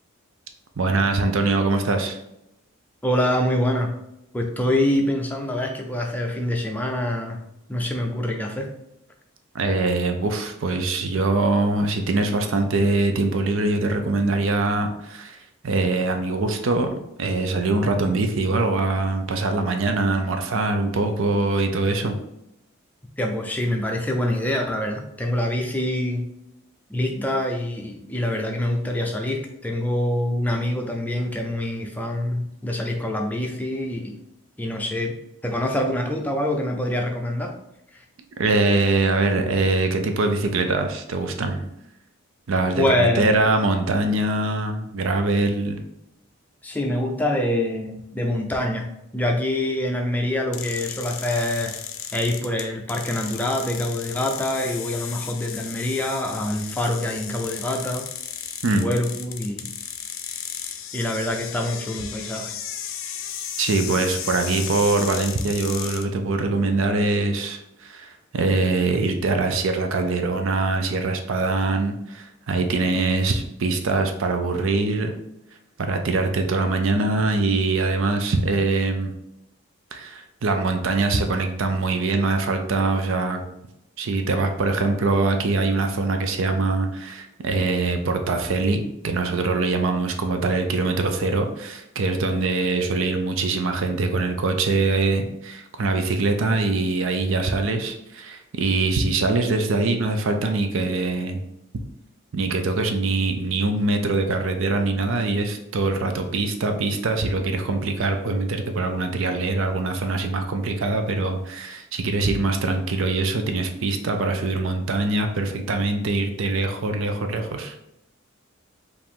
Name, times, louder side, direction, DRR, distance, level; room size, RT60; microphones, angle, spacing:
voice 1, 0.8-2.2 9.5-15.4 15.6-16.9 17.2-22.2 38.4-41.7 42.5-45.8 58.6-58.9 63.6-75.1 75.8-79.1 79.9-83.4 84.0-101.4 102.3-117.7, right 3 dB, 65° right, 6 dB, 0.5 m, -23 dB
voice 2, 3.0-3.9 4.3-7.4 7.7-8.7 23.2-26.3 26.9-34.1 34.6-37.5 37.9-38.0 42.8-43.4 46.6-48.9 49.1-51.7 52.1-58.1 58.8-59.7 60.9-62.5, left 1 dB, 10° left, 1 dB, 0.5 m, -25 dB
sound 1, 50.5-66.1, left 9 dB, 65° left, 0.5 m, -34 dB
4.8 x 2.5 x 3.6 m, 0.84 s
head